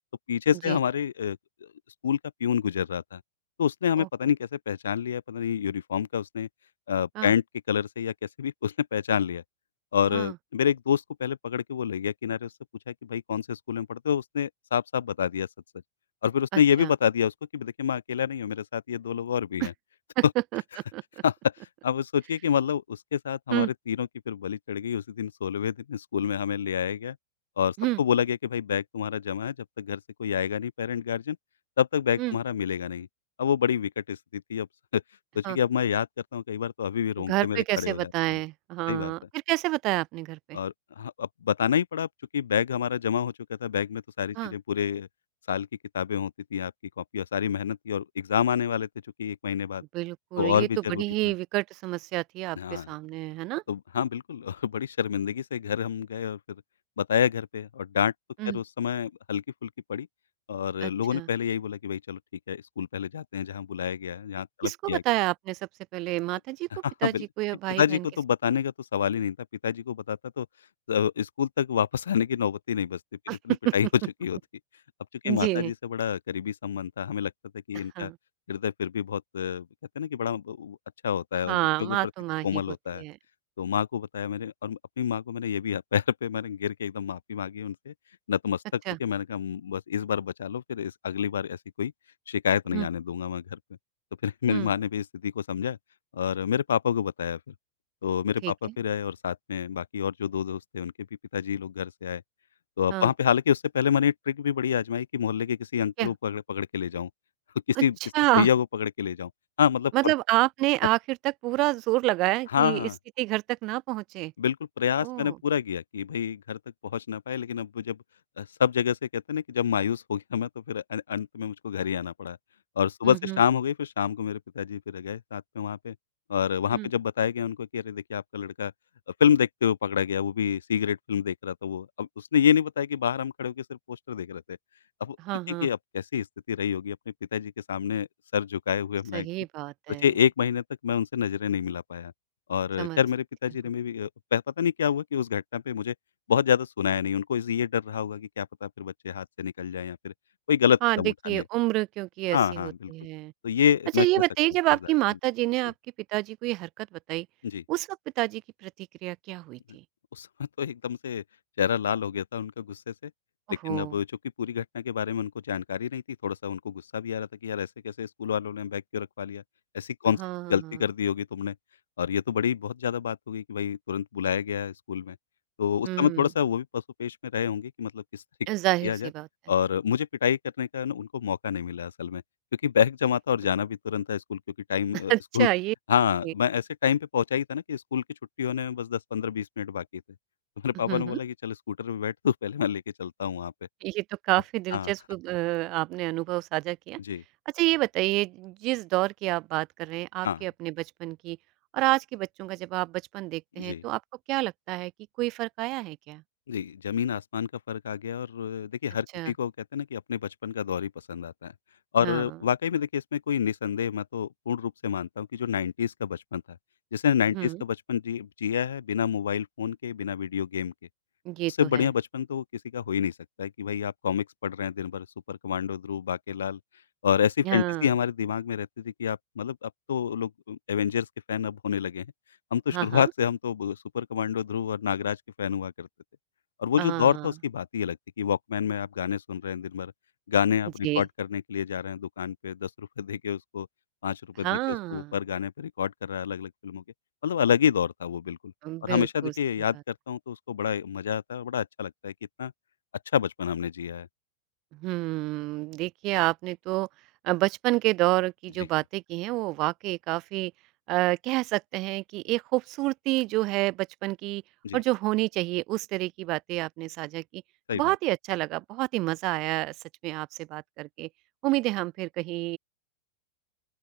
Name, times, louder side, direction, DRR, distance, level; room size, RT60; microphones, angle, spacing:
voice 1, 0.3-1.7 2.0-3.2 3.6-6.5 6.9-9.4 9.9-12.5 12.9-15.5 16.2-19.7 20.2-20.3 21.2-21.5 21.8-27.2 27.6-31.4 31.8-33.1 33.4-34.7 34.9-35.0 35.4-36.1 36.3-38.1 38.9-39.1 40.5-45.1 45.5-45.7 45.9-46.7 47.0-48.9 49.2-49.8 50.4-51.3 52.6-52.9 53.7-56.4 57.0-58.1 58.4-60.1 60.5-62.2 62.5-65.0 66.8-67.3 67.8-69.4 69.6-70.5 70.9-73.0 73.3-73.9 74.2-74.4 75.2-77.3 77.7-78.1 78.5-79.7 80.0-80.8 81.0-82.0 82.4-83.0 83.6-87.9 88.3-91.9 92.3-93.6 94.2-95.8 96.1-97.4 98.0-100.9 101.3-102.2 102.8-107.1 107.7-108.0 108.3-109.3 109.6-110.1 112.5-113.0 114.4-118.0 118.4-122.4 122.8-125.9 126.3-128.7 129.2-134.6 135.0-135.2 135.5-138.1 138.3-139.3 140.0-142.1 142.5-145.9 146.3-150.1 150.5-151.4 152.3-152.9 153.4-154.1 157.4-157.6 160.1-161.2 161.6-163.1 163.6-164.1 164.4-169.4 169.7-170.2 170.5-171.5 172.0-175.2 175.6-178.2 178.8-179.1 179.5-182.2 182.6-184.4 184.7-185.5 185.9-188.0 188.4-190.0 190.6-193.5 194.7-194.9 197.1-197.2 200.2-200.4 203.6-203.8 206.5-211.5 211.9-216.4 216.9-220.7 221.6-226.6 227.0-232.1 232.5-235.9 236.6-239.9 240.3-243.7 244.0-246.8 247.2-248.5 248.8-252.1 252.4-252.5 253.1-254.1 264.6-264.8 267.7-267.9, left 8 dB, 75° left, 0.4 m, -28 dB
voice 2, 37.3-39.2 39.5-40.6 44.4-44.5 49.9-53.6 58.4-58.6 60.8-61.3 64.6-65.6 65.9-66.7 67.0-68.0 73.3-73.4 73.6-73.7 75.2-75.7 78.0-78.2 81.5-82.6 83.0-83.2 88.9-89.0 92.7-92.9 94.5-94.7 98.4-98.7 102.9-103.1 106.0-106.1 107.8-107.9 108.1-108.5 109.9-112.9 113.2-114.3 115.0-115.4 123.0-123.4 126.7-126.9 135.2-135.7 139.1-140.0 142.8-143.0 150.8-153.3 154.0-155.7 156.1-157.3 157.7-157.9 158.2-158.7 159.0-159.8 163.6-164.0 170.2-170.6 175.8-176.3 178.5-179.3 185.1-185.7 186.2-186.3 190.9-191.2 193.8-197.0 197.6-201.4 201.7-204.0 204.3-204.9 205.2-206.2 209.1-209.3 212.0-212.2 217.3-217.6 221.3-221.9 227.4-227.9 232.7-233.1 236.8-237.3 240.8-241.0 244.4-245.2 248.6-249.3 254.7-256.9 257.2-260.5 260.9-264.4 264.7-267.4 267.7-269.7 270.0-271.1 271.4-272.6, right 21 dB, 45° right, 0.4 m, -28 dB
open air
hypercardioid pair, 95°, 0 cm